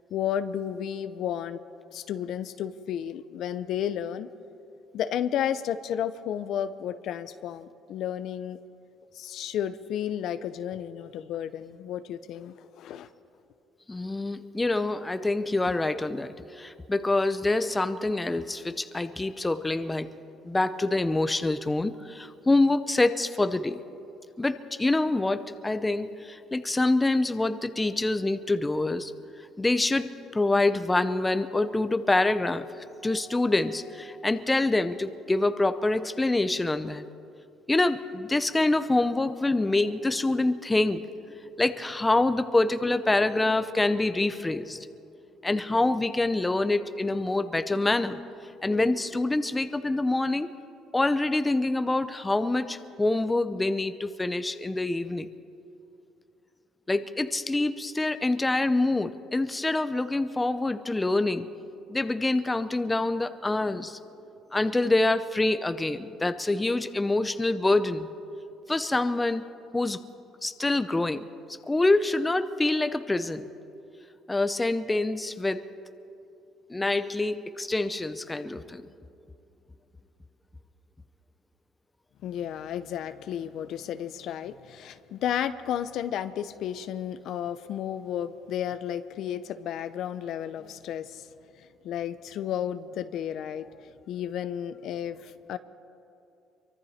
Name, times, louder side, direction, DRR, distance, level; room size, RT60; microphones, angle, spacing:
voice 1, 0.1-1.6 1.9-4.3 4.9-8.6 9.1-13.1 82.2-91.3 91.8-93.7 94.1-95.6, left 10 dB, 60° left, 12 dB, 0.8 m, -32 dB
voice 2, 13.9-20.1 20.4-23.8 24.4-29.1 29.6-32.7 33.0-37.0 37.7-41.1 41.6-44.9 45.4-50.5 50.9-55.3 56.9-61.5 61.9-64.0 64.5-68.1 68.7-69.5 69.7-70.0 70.4-71.2 71.7-73.5 74.3-75.6 76.7-78.8, left 2 dB, 10° left, 10 dB, 0.7 m, -26 dB
26.5 x 24.0 x 4.4 m, 2.8 s
cardioid pair, 120°, 0 cm